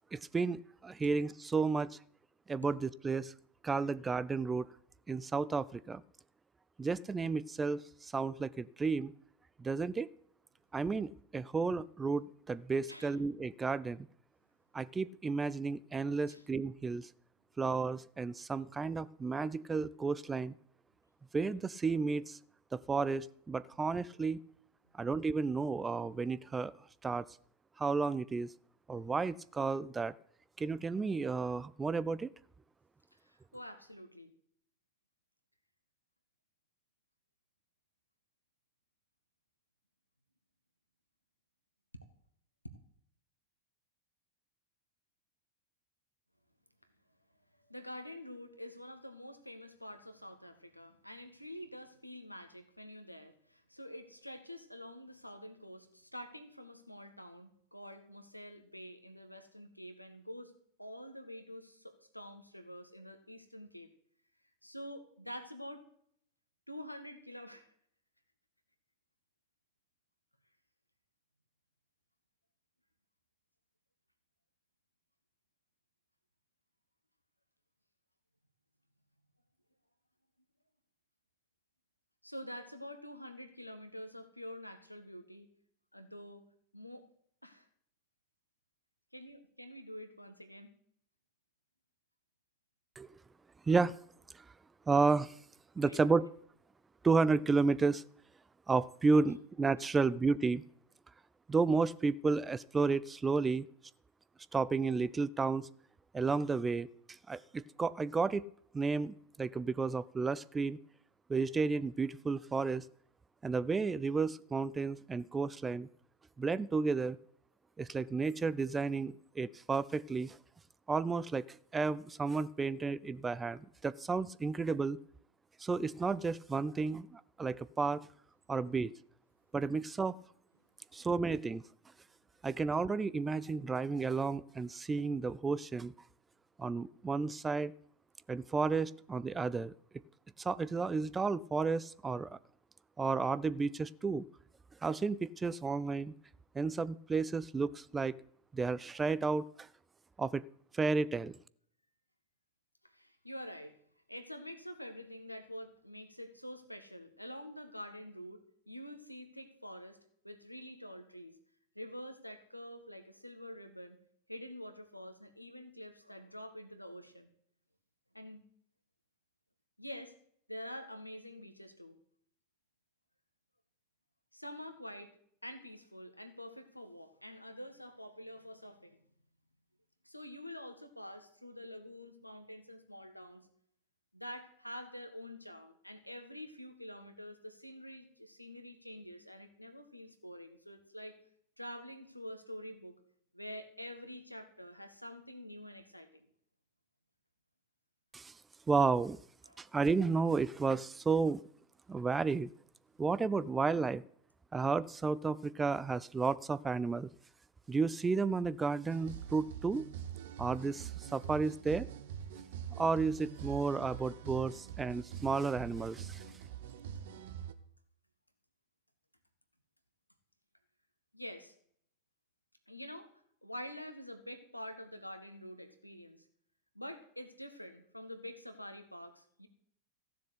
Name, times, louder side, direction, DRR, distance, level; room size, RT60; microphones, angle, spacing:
voice 1, 0.1-2.0 2.5-3.3 3.6-4.7 5.1-6.0 6.8-9.1 9.6-10.1 10.7-14.1 14.7-17.1 17.6-20.5 21.3-22.4 22.7-24.4 24.9-26.7 27.0-27.3 27.8-28.5 28.9-30.1 30.6-32.3 93.0-93.1 93.7-94.0 94.3-94.4 94.9-95.3 95.8-96.3 97.0-98.0 98.7-100.6 101.5-103.7 104.5-105.7 106.1-106.9 107.3-108.4 108.7-110.8 111.3-112.9 113.4-115.9 116.4-117.2 117.8-120.4 120.9-125.0 125.6-128.1 128.5-128.9 129.5-130.2 130.9-131.6 132.4-135.9 136.6-137.7 138.3-139.7 140.4-142.4 143.0-144.3 144.8-146.1 146.5-148.2 148.5-149.7 150.2-150.4 150.7-151.4 198.1-198.3 198.7-199.2 199.6-201.4 201.9-202.5 203.0-204.0 204.5-207.1 207.7-209.9 210.4-211.9 212.8-216.2, right 4 dB, 15° right, 17 dB, 0.5 m, -32 dB
voice 2, 12.9-13.3 16.2-16.4 33.3-34.3 47.7-60.5 60.8-63.9 64.6-65.8 66.7-67.7 82.2-85.5 85.9-86.4 86.7-87.1 87.4-87.7 89.1-90.7 95.8-96.0 152.8-153.8 154.1-160.0 160.2-161.4 161.7-164.0 164.3-167.3 168.1-168.4 169.8-170.1 170.5-172.0 174.3-175.1 175.4-179.0 180.0-183.5 184.1-191.2 191.6-193.0 193.3-196.3 199.4-199.6 221.1-221.5 222.7-223.1 223.4-226.2 226.7-229.5, equal, 90° left, 8 dB, 1.7 m, -47 dB
sound 1, 208.9-217.5, right 9 dB, 55° right, 1.2 m, -44 dB
15.5 x 7.2 x 8.3 m, 0.64 s
figure-of-eight pair, 90°, 0 cm